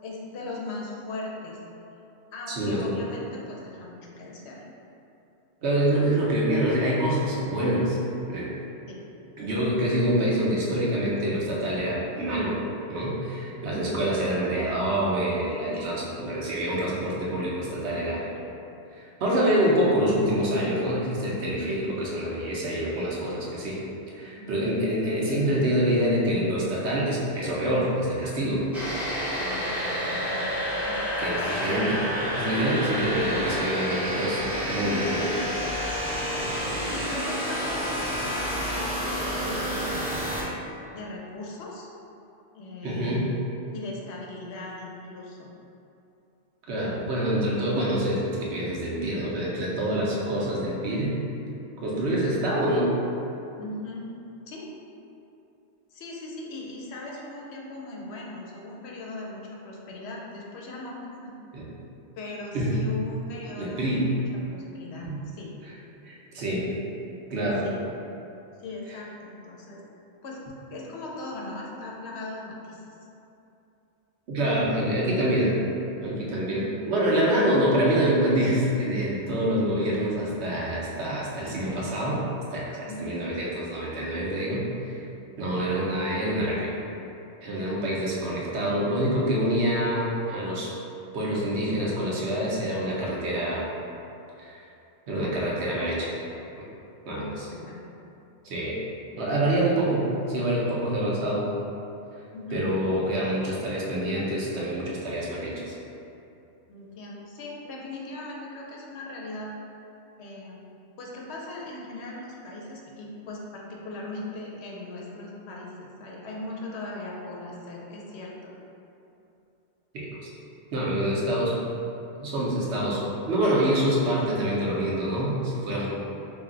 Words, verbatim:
es de los más fuertes, aunque Sí. obviamente pues deja mucho que desear. Claro, es, lo es lo que yo quiero decir. Hay cosas buenas. Eh, Sí, Yo he crecido en un país donde históricamente lo estatal era malo, ¿no? Las escuelas eran de adobe, la- los, si había un transporte público estatal era... Ahora se ven un poco los últimos años, ¿no? Existe el teleférico, que es una belleza, y algunas cosas que sí. Pero en- en- en- siempre he tenido la idea de que lo estatal es, es lo peor, es el castigo, que es diferente. Es diferente, sí, yo creo que es, que es muy diferente. sí, creo que es una cuestión de, de recursos eh, Ujú. y de estabilidad incluso. Claro, bueno, entre todo, bueno, no sé qué piensas del P I B, ¿no? Pero entre todas las cosas del P I B, construir ese Estado, ¿no? Ujú. Sí, sí, sí, sí. Y, y sabes, hubo un tiempo muy bueno, o sea, hubo un periodo de mucha prosperidad, después ya no, pero sí hubo un El periodo de P R I, mucha prosperidad. Sí, sí, claro. sí, sí, exacto. Entonces, pues es como todo, ¿no? Está plagado de matices. Claro, aquí, aquí también, aquí también. Bueno, la verdad no, no, para mí no hay matices en, en todos los gobiernos hasta, hasta, hasta el siglo pasado, hasta, o sea, hasta mil Ujú. novecientos noventa y nueve te digo. No, era una, era una verga. Era un, era un país desconectado. Lo único que unía a los pueblos indígenas con las ciudades era una carretera, era una carretera mal hecha. Nada más. Híjole. Sí, ha variado un poco, sí ha variado un poco, se ha avanzado, Ujú. pero quedan muchas tareas pendientes y también muchas tareas mal hechas. Entiendo. Sí, definitivamente creo que es una realidad, eh, pues que pasa en general en los países y pues particularmente en nuestros países. Hay, hay mucho todavía por hacer, es cierto. Sí, pues. No, los estados somos estados. No, bueno, y eso es parte también de lo lindo, ¿no? Si fuéramos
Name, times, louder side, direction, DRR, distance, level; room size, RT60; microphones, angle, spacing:
voice 1, 0.0-1.6 2.3-4.6 8.9-9.0 13.7-14.0 24.4-24.8 29.3-31.0 36.9-40.4 40.9-41.9 42.5-43.3 43.7-45.5 53.6-54.1 54.5-54.7 55.9-61.4 62.2-64.2 64.5-65.1 65.3-65.5 67.6-67.8 68.6-69.8 70.2-70.4 70.7-72.8 76.4-76.8 82.8-83.2 97.0-97.8 102.3-102.7 106.7-109.5 110.2-110.7 111.0-118.5, left 2 dB, 75° left, -2 dB, 0.9 m, -39 dB
voice 2, 2.5-3.0 5.6-8.0 8.3-8.5 9.4-12.6 12.9-18.3 19.0-23.8 24.2-28.7 31.2-35.4 42.8-43.3 46.7-51.2 51.8-52.9 61.5-61.6 62.5-62.8 63.6-64.1 65.0-65.2 66.0-66.7 67.3-67.7 74.3-75.6 76.0-82.2 82.5-85.0 85.4-86.8 87.4-90.7 91.1-93.7 94.4-94.6 95.1-96.1 97.1-97.5 98.4-98.8 99.2-101.5 102.5-105.7 119.9-120.3 120.7-121.6 122.2-125.9, right 1 dB, 75° right, -5 dB, 1.0 m, -26 dB
sound 1, 28.7-40.4, equal, ahead, 0.6 m, -29 dB
3.3 x 2.7 x 3.7 m, 2.8 s
omnidirectional pair, 1.1 m